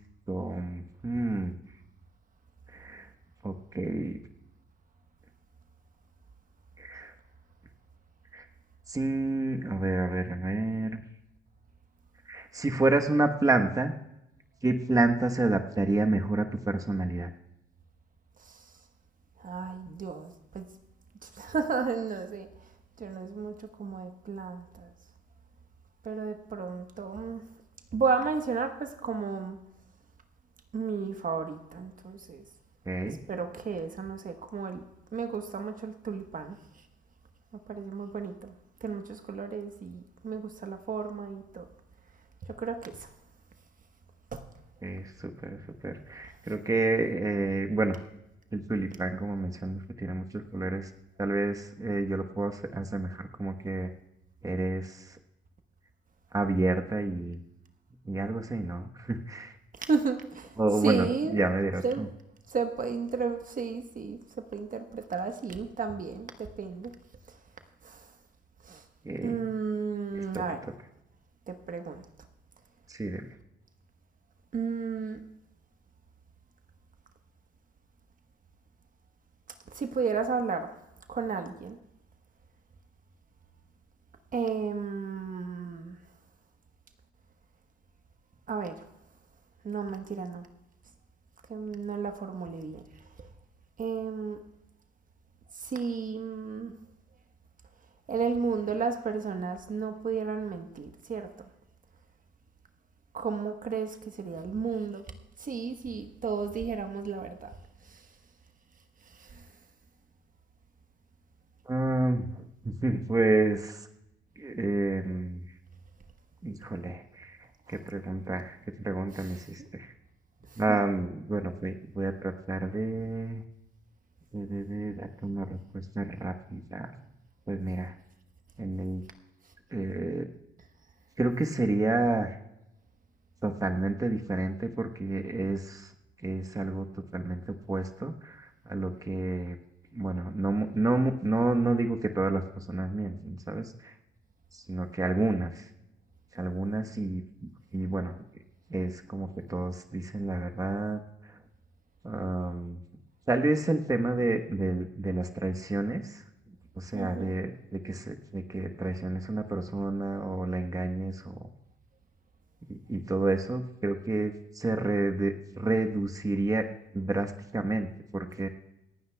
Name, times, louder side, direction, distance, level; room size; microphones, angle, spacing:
voice 1, 0.3-1.6 2.7-3.1 3.4-4.2 6.8-7.1 8.3-8.4 8.9-11.0 12.3-13.9 14.6-17.3 32.8-33.2 44.8-48.0 48.5-50.9 51.2-53.9 54.4-55.2 56.3-57.4 58.0-59.5 60.6-61.1 61.3-62.1 69.0-69.4 70.1-70.2 72.9-73.3 111.7-113.9 114.4-115.4 116.4-117.4 117.7-119.9 120.6-123.4 124.3-126.9 127.5-127.9 128.6-129.0 129.7-130.3 131.2-132.3 133.4-135.9 136.2-136.9 137.1-139.6 139.9-143.9 144.5-145.6 146.3-148.1 148.7-151.0 152.0-152.8 153.3-156.2 156.8-161.5 162.7-166.7 166.9-168.5, right 2 dB, 20° right, 1.1 m, -30 dB
voice 2, 19.4-20.7 21.2-22.5 23.0-24.9 26.0-27.5 27.9-29.6 30.7-32.4 33.1-34.8 35.1-36.6 37.7-38.5 38.8-41.7 42.5-43.1 44.3-44.4 46.2-46.3 59.8-60.5 60.8-61.4 61.8-62.1 62.5-66.9 67.3-67.4 67.8-68.1 68.6-68.8 69.2-70.6 71.5-72.0 74.5-75.2 79.7-80.7 81.1-81.8 84.3-86.0 88.5-88.8 89.6-90.5 91.5-93.3 93.8-94.4 95.5-96.7 98.1-101.5 103.1-105.0 105.4-107.6 107.8-108.1 109.1-109.5 117.7-117.8 119.1-119.7 120.5-120.8 156.9-157.3, right 5 dB, 45° right, 1.2 m, -33 dB
28.0 x 9.4 x 2.3 m
cardioid pair, 90°, 19 cm